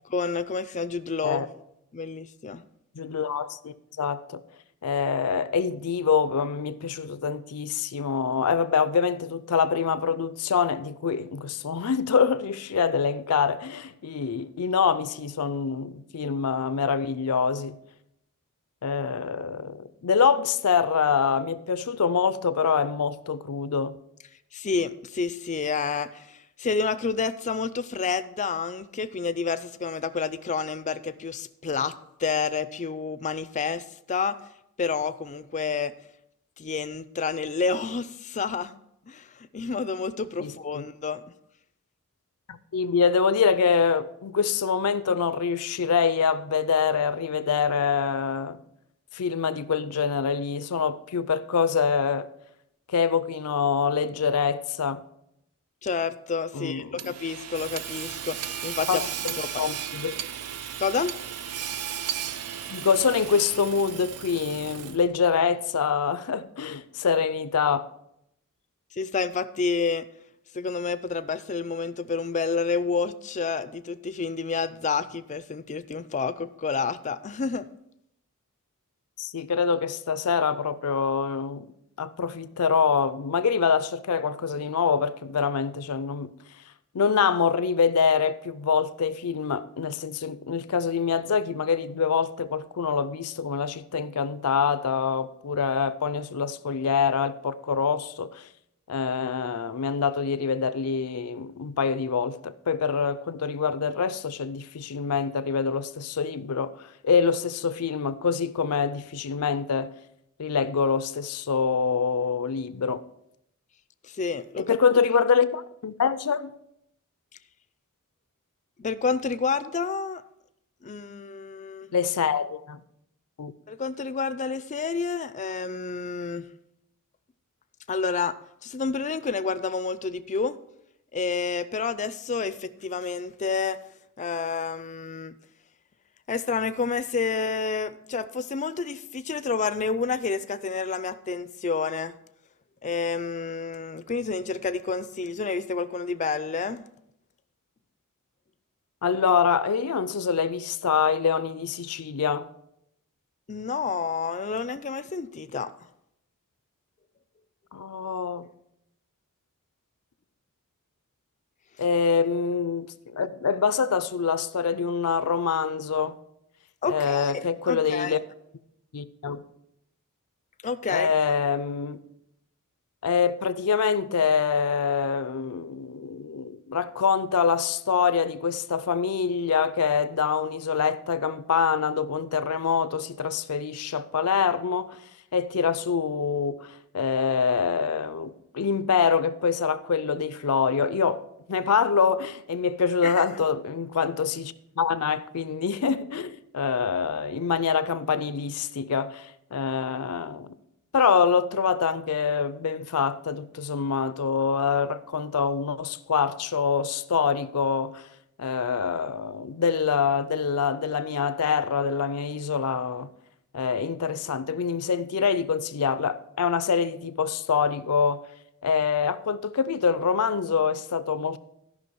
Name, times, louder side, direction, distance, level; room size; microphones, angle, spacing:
voice 1, 0.0-1.5 1.9-2.6 24.5-34.4 34.8-35.9 36.6-38.8 39.1-41.2 55.8-59.0 59.4-59.6 60.8-61.2 68.9-70.1 70.5-77.7 114.0-114.8 118.8-120.2 120.8-121.9 123.7-126.5 127.9-128.4 128.6-130.6 131.1-133.8 134.2-135.4 136.3-142.2 142.8-146.9 153.5-155.7 166.8-168.2 170.6-171.1 193.0-193.3, left 5 dB, 35° left, 0.4 m, -29 dB
voice 2, 3.0-4.4 4.8-17.8 18.8-23.9 40.4-40.8 42.5-48.6 49.1-52.3 52.9-55.0 56.5-57.1 58.9-60.1 62.7-67.9 79.2-81.7 82.0-86.3 86.9-98.4 98.9-109.9 110.4-113.0 114.6-116.5 121.9-122.8 123.4-123.5 149.0-152.5 157.7-158.5 161.8-166.2 166.9-168.2 168.9-169.4 170.9-172.0 173.0-185.0 185.3-191.2 191.5-200.5 200.9-208.0 208.4-213.1 213.5-218.2 218.6-221.4, left 6 dB, 90° left, 0.5 m, -25 dB
Hammer / Sawing, 57.0-65.2, right 9 dB, 85° right, 0.5 m, -35 dB
13.5 x 5.7 x 4.6 m
head